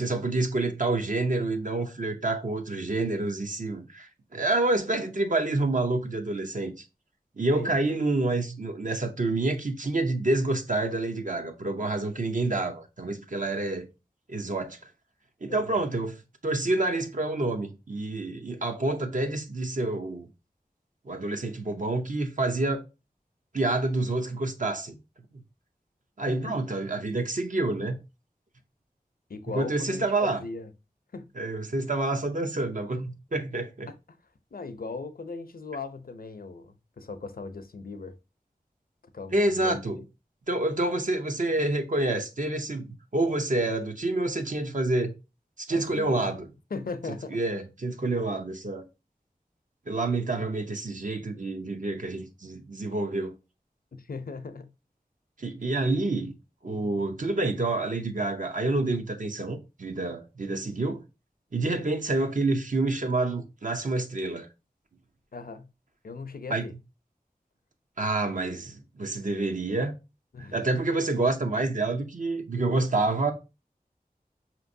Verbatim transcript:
você só podia escolher tal gênero e não flertar com outros gêneros, e se... Era uma espécie de tribalismo maluco de adolescente. E eu caí numa, nessa turminha que tinha de desgostar da Lady Gaga, por alguma razão que ninguém dava. Talvez porque ela era exótica. Então pronto, eu torci o nariz para o nome. E, e a ponto até de, de ser o, o adolescente bobão que fazia piada dos outros que gostassem. Aí pronto, a, a vida que seguiu, né? Igual enquanto você estava lá. É, você estava lá só dançando, na banda. Não, igual quando a gente zoava também, o pessoal gostava de Justin Bieber. Exato. Então, então você, você reconhece, teve esse... Ou você era do time ou você tinha de fazer... Você tinha de escolher um lado. Tinha, é, tinha de escolher um lado. Essa, lamentavelmente, esse jeito de viver que a gente desenvolveu. E, e aí, o, tudo bem, então a Lady Gaga, aí eu não dei muita atenção, a vida, a vida seguiu, e de repente saiu aquele filme chamado Nasce uma Estrela. Aham, eu não cheguei a aí, ver. Ah, mas você deveria, até porque você gosta mais dela do que, do que eu gostava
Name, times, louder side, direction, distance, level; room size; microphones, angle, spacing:
voice 1, 0.0-6.7 7.4-13.9 14.3-14.8 15.4-16.1 16.4-20.3 21.1-22.8 23.5-25.0 26.2-28.0 29.5-30.4 31.4-33.9 39.3-40.0 40.5-45.1 45.6-46.4 47.3-48.8 49.9-53.3 55.4-56.3 56.6-61.0 61.5-64.5 66.5-66.6 68.0-69.9 70.5-73.3, right 2 dB, 55° right, 0.6 m, -28 dB
voice 2, 15.5-15.8 26.3-26.6 29.3-30.7 31.1-31.3 33.9-34.0 34.5-38.2 39.1-39.8 45.7-46.1 46.7-47.6 53.9-54.7 65.3-65.7 66.0-66.7 70.3-70.9, left 4 dB, 70° left, 0.5 m, -38 dB
5.1 x 3.0 x 2.6 m
wide cardioid pair, 50°, 16 cm